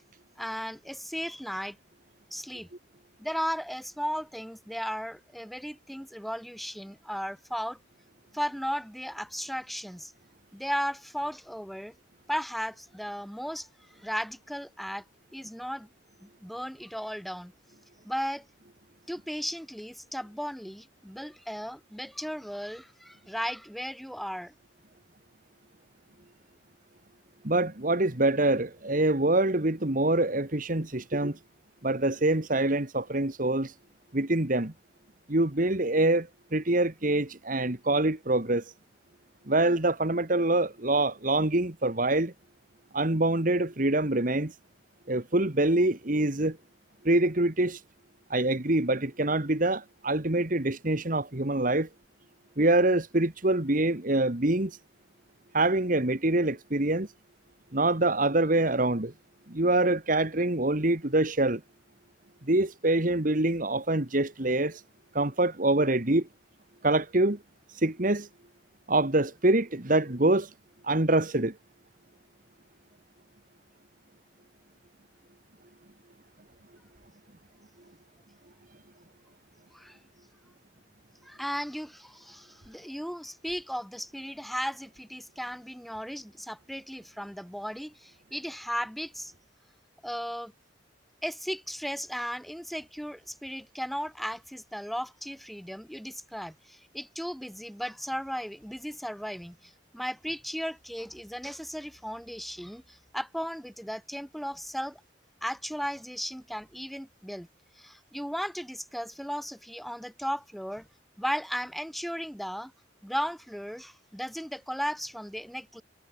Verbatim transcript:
and a safe night sleep. There are uh, small things, there are uh, very things evolution are fought for, not the abstractions. They are fought over. Perhaps the most radical act is not burn it all down, but to patiently, stubbornly build a better world right where you are. But what is better? A world with more efficient systems, but the same silent suffering souls within them. You build a prettier cage and call it progress. While the fundamental lo- lo- longing for wild, unbounded freedom remains, a full belly is prerequisite. I agree, but it cannot be the ultimate destination of human life. We are uh, spiritual be- uh, beings having a material experience, not the other way around. You are catering only to the shell. This patient building often just layers comfort over a deep, collective sickness of the spirit that goes undressed. And you you speak of the spirit as if it is can be nourished separately from the body. It habits uh, a sick, stressed, and insecure spirit cannot access the lofty freedom you describe. It too busy but surviving busy surviving. My prettier cage is a necessary foundation upon which the temple of self actualization can even build. You want to discuss philosophy on the top floor while I'm ensuring the ground floor doesn't collapse from the neglect.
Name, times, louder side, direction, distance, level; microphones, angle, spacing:
voice 1, 0.4-1.8 2.3-2.7 3.2-7.8 8.3-10.1 10.5-11.9 12.3-15.0 15.3-15.9 16.2-17.5 18.0-18.4 19.1-24.5 79.7-80.0 81.2-89.3 90.0-90.5 91.2-105.0 105.4-107.5 107.8-110.9 111.2-112.7 113.0-115.8, equal, ahead, 5.2 m, -35 dB
voice 2, 27.4-31.4 31.8-33.7 34.1-34.7 35.3-38.6 39.5-42.3 42.9-44.5 45.1-46.6 47.0-47.8 48.3-51.9 52.6-54.8 55.5-57.1 57.7-59.1 59.5-61.6 62.4-64.8 65.1-66.3 66.8-67.4 67.7-68.3 68.9-70.5 70.8-71.5, right 2 dB, 45° right, 1.9 m, -25 dB
head